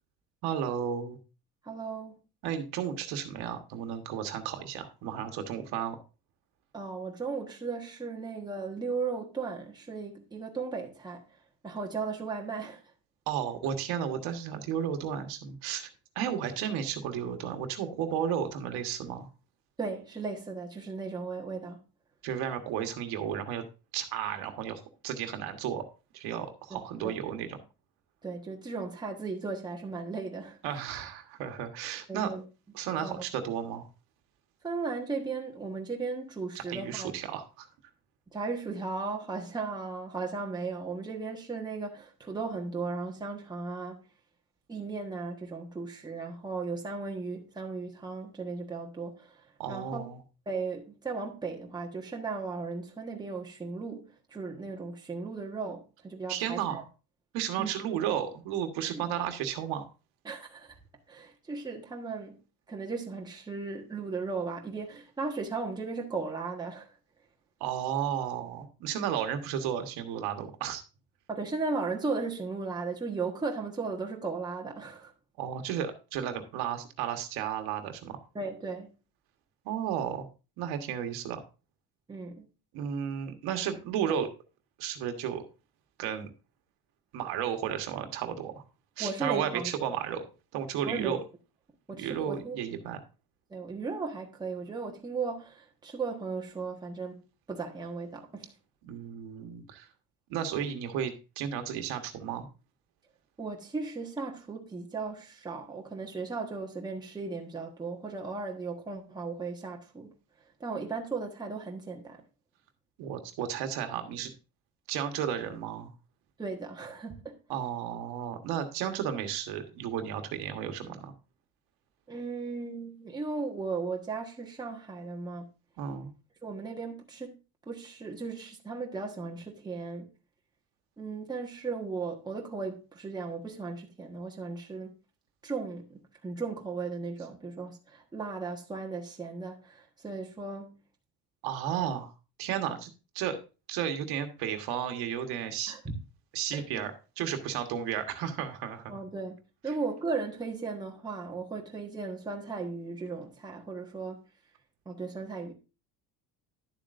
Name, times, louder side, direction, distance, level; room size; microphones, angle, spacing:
voice 1, 0.4-1.2 2.4-6.0 13.3-19.3 22.2-23.6 23.9-25.8 26.1-27.6 30.6-32.4 32.7-33.9 36.7-37.7 49.6-50.2 56.3-56.8 57.3-59.8 67.6-70.8 75.4-78.2 79.6-80.3 80.6-81.4 82.7-84.3 84.8-85.4 86.0-86.3 87.1-88.6 89.0-90.2 90.5-91.2 92.0-93.0 98.8-99.9 100.3-102.5 113.0-114.3 114.9-115.9 117.5-121.1 125.8-126.1 141.4-142.1 142.4-142.9 143.1-143.4 143.7-145.7 146.3-146.9 147.2-149.0, right 9 dB, 70° right, 1.5 m, -33 dB
voice 2, 1.6-2.2 6.7-11.2 11.6-12.8 19.8-21.8 26.7-27.2 28.2-30.6 32.1-32.4 33.0-33.2 34.6-37.2 38.3-44.0 44.7-49.3 49.7-50.0 50.5-56.8 57.6-57.8 58.8-59.0 60.2-60.8 61.1-62.4 62.7-66.9 71.3-75.1 78.3-78.9 82.1-82.5 89.0-89.7 90.8-91.2 91.9-92.6 93.5-97.2 97.5-98.5 103.4-110.1 110.6-112.2 116.4-117.4 122.1-125.5 126.4-127.3 127.7-130.1 131.0-135.0 135.4-140.8 145.7-145.9 146.5-146.8 148.9-154.2 154.8-155.5, right 4 dB, 10° right, 1.4 m, -36 dB
11.0 x 7.6 x 2.6 m
cardioid pair, 155°, 39 cm